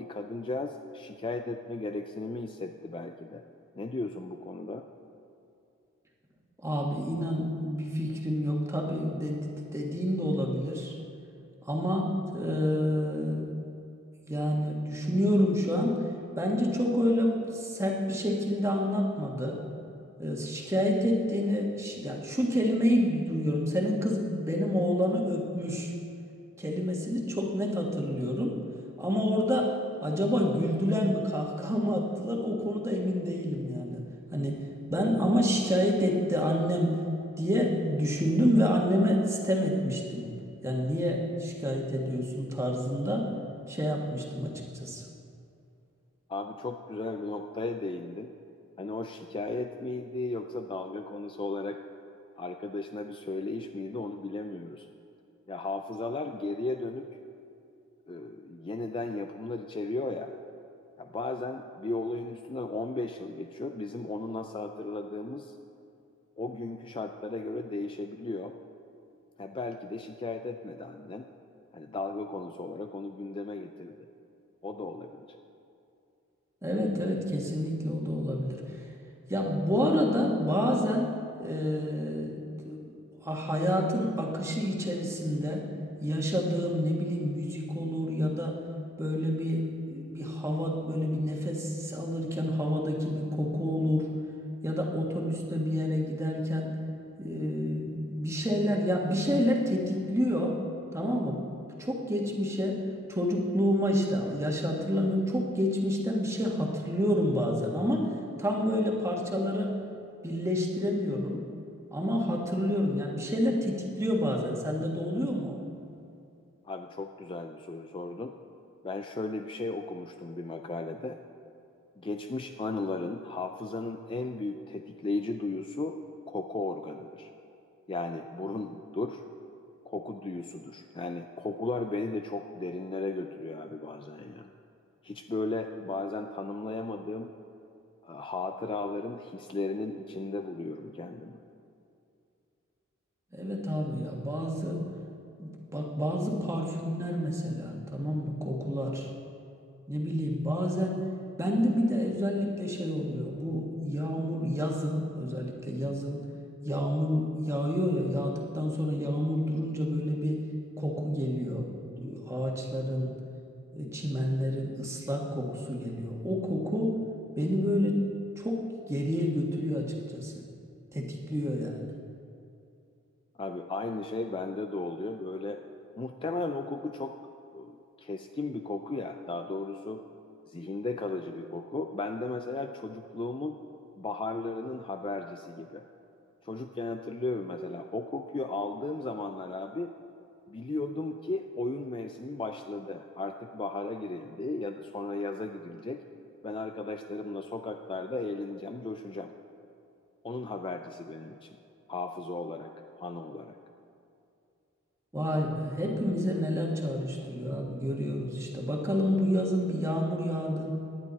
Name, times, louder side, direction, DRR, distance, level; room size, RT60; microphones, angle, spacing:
voice 1, 0.0-3.4 3.8-4.9 46.3-48.3 48.8-51.8 52.4-54.9 55.5-57.1 58.1-60.3 61.0-65.6 66.4-68.5 69.4-71.3 71.7-74.1 74.6-75.3 116.6-118.4 118.8-121.2 122.0-126.0 126.3-127.3 127.9-129.2 129.9-134.5 135.0-137.3 138.0-141.4 173.4-175.6 176.0-177.2 177.5-180.1 180.5-183.6 184.0-185.8 186.4-189.9 190.5-196.0 196.4-199.3 200.2-201.5 201.9-203.6, left 3 dB, 25° left, 6 dB, 0.4 m, -35 dB
voice 2, 6.6-10.9 11.7-12.1 12.3-13.5 14.3-15.9 16.4-19.6 20.2-25.9 26.6-28.5 29.0-29.7 30.0-34.0 34.3-34.6 34.9-37.0 37.4-40.3 40.6-43.2 43.7-45.0 76.6-78.6 79.3-81.1 81.4-82.4 82.6-85.6 86.0-88.5 89.0-89.6 89.9-94.1 94.6-96.7 97.2-100.5 100.9-101.4 101.8-102.8 103.1-108.0 108.4-109.7 110.2-111.4 111.9-115.6 143.3-144.8 145.4-149.1 149.9-151.0 151.4-156.2 156.6-160.4 160.8-161.7 162.0-163.1 163.7-166.9 167.4-168.0 168.4-168.6 168.9-170.4 170.9-171.8 205.1-210.7, equal, 15° right, -1 dB, 1.5 m, -29 dB
18.5 x 10.5 x 4.1 m, 2.6 s
head